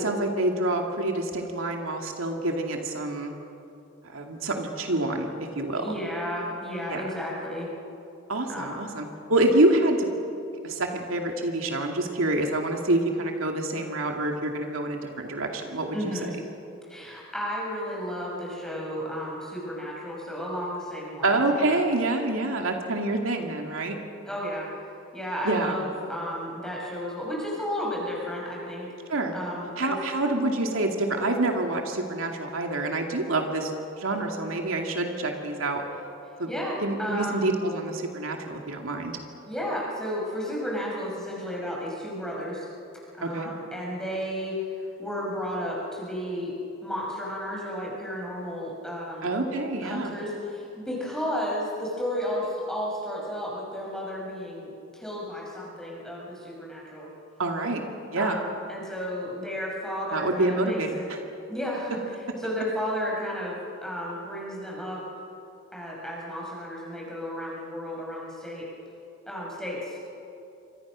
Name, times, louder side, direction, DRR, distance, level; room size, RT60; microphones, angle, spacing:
voice 1, 0.0-3.3 4.1-5.3 5.6-5.8 6.9-7.0 8.3-10.0 10.6-16.0 21.2-24.0 25.4-25.8 29.1-29.4 29.8-33.7 34.0-35.8 36.4-36.5 36.8-39.2 43.2-43.5 49.2-50.1 57.4-57.8 58.1-58.4 60.1-61.2, right 2 dB, 85° right, 2 dB, 2.4 m, -27 dB
voice 2, 5.7-7.7 8.5-8.8 15.9-16.4 16.9-21.8 24.2-24.7 25.1-28.9 29.3-30.0 36.5-37.5 39.5-42.7 43.2-44.6 45.0-46.5 46.8-49.3 49.8-57.1 58.2-61.1 61.5-62.0 62.4-65.0 65.7-68.7 69.3-70.0, equal, 5° left, -4 dB, 5.8 m, -33 dB
28.5 x 25.0 x 6.3 m, 2.7 s
head